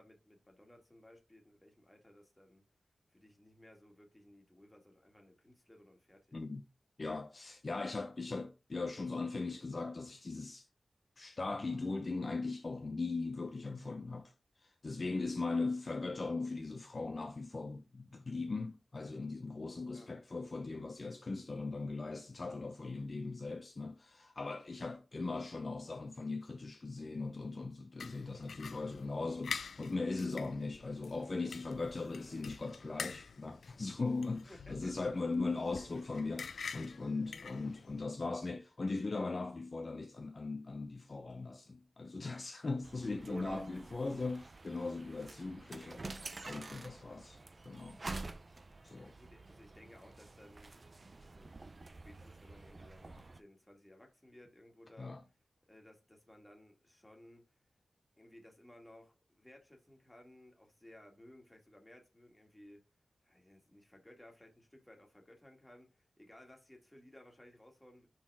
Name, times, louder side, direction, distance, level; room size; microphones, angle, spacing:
voice 1, 0.0-2.6 3.1-6.4 18.6-18.7 19.9-20.5 33.9-34.0 34.3-34.9 36.8-37.0 43.5-43.6 48.9-55.2 55.7-57.4 58.2-62.8 63.2-68.1, left 1 dB, 10° left, 2.1 m, -59 dB
voice 2, 7.0-10.7 11.2-14.3 14.6-46.0 46.5-47.4 47.6-48.0 48.8-49.1 55.0-55.2, left 3 dB, 45° left, 0.7 m, -39 dB
sound 1, 28.0-38.0, left 5 dB, 90° left, 0.4 m, -47 dB
sound 2, 42.8-53.4, right 2 dB, 40° right, 0.6 m, -48 dB
5.9 x 4.2 x 4.7 m
wide cardioid pair, 85°, 0 cm